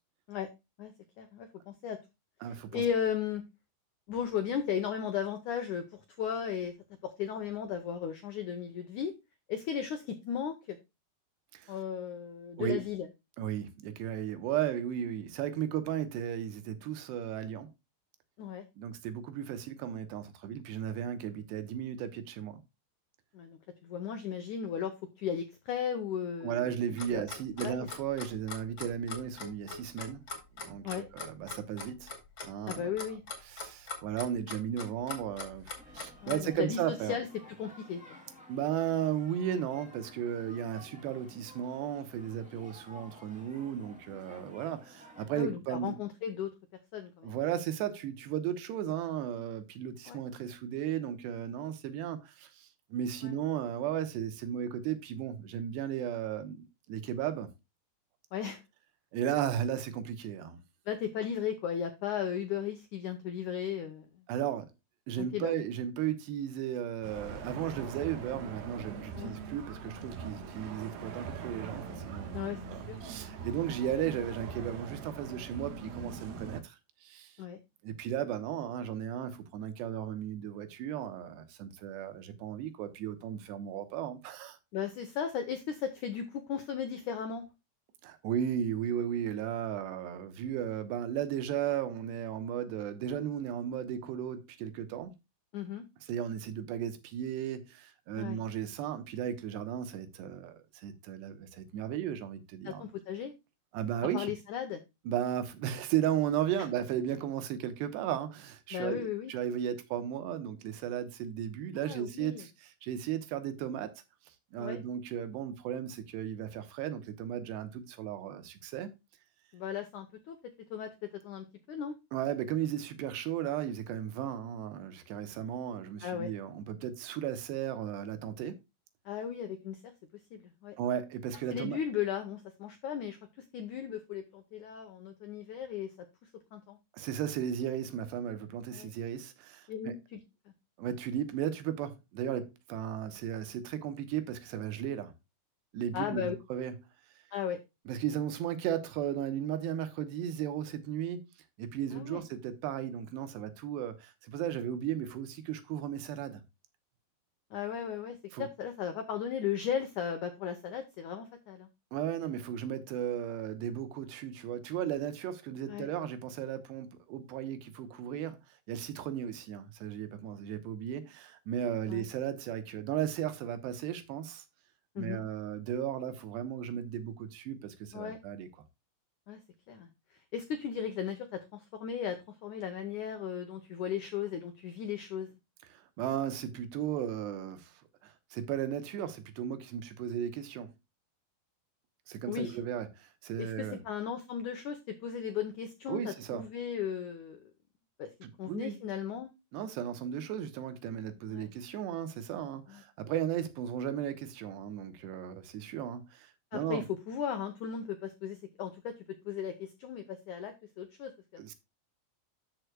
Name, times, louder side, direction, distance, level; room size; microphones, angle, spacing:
voice 1, 0.8-2.0 2.5-3.4 4.1-6.7 7.0-9.1 9.5-10.8 11.7-13.1 18.4-18.7 23.3-26.7 27.1-27.2 27.6-27.9 30.8-31.1 32.7-33.2 36.2-37.3 37.6-38.2 45.3-46.5 46.9-47.4 50.1-50.2 53.2-53.3 58.3-58.6 60.9-64.2 65.2-65.6 69.1-69.3 72.3-73.1 73.4-73.5 77.4-77.6 84.7-87.4 95.5-95.8 98.1-98.4 102.6-103.3 104.1-104.8 108.7-109.3 111.8-112.5 114.6-114.8 119.5-120.4 120.7-120.9 121.2-121.9 126.0-126.3 129.1-129.8 130.3-130.8 131.5-133.2 133.5-135.9 136.5-136.8 138.7-138.9 139.7-140.2 145.9-146.4 147.3-147.6 151.9-152.2 157.5-161.7 165.7-165.9 171.9-172.1 175.0-175.2 177.9-178.2 179.3-179.4 179.7-185.3 192.3-192.6 193.4-197.4 198.0-198.1 198.4-199.3 201.3-201.5 202.7-202.8 206.5-208.9 209.3-211.5, left 8 dB, 80° left, 1.7 m, -36 dB
voice 2, 2.4-2.8 11.5-11.7 12.6-12.8 13.4-17.7 18.8-22.6 26.4-30.3 30.6-32.1 32.4-32.9 33.5-37.2 38.5-46.0 47.2-57.5 59.1-60.6 64.3-64.7 65.1-77.3 77.8-84.6 88.0-95.1 96.1-102.8 103.7-104.3 105.1-113.9 114.5-118.9 122.1-128.6 130.8-131.8 136.9-139.9 140.8-145.1 145.7-146.8 147.9-151.3 151.6-156.4 158.3-158.5 161.9-168.4 168.7-174.4 175.0-178.5 185.7-187.7 188.0-190.7 192.1-193.8 195.9-196.4 198.2-198.7 199.5-206.8 211.4-211.5, right 10 dB, 90° right, 3.2 m, -35 dB
Clock, 27.0-36.6, left 4 dB, 35° left, 2.3 m, -41 dB
sound 1, 35.8-45.3, left 1 dB, 10° right, 0.5 m, -54 dB
sound 2, 67.0-76.6, right 6 dB, 70° right, 3.0 m, -42 dB
13.0 x 6.2 x 2.2 m
omnidirectional pair, 4.8 m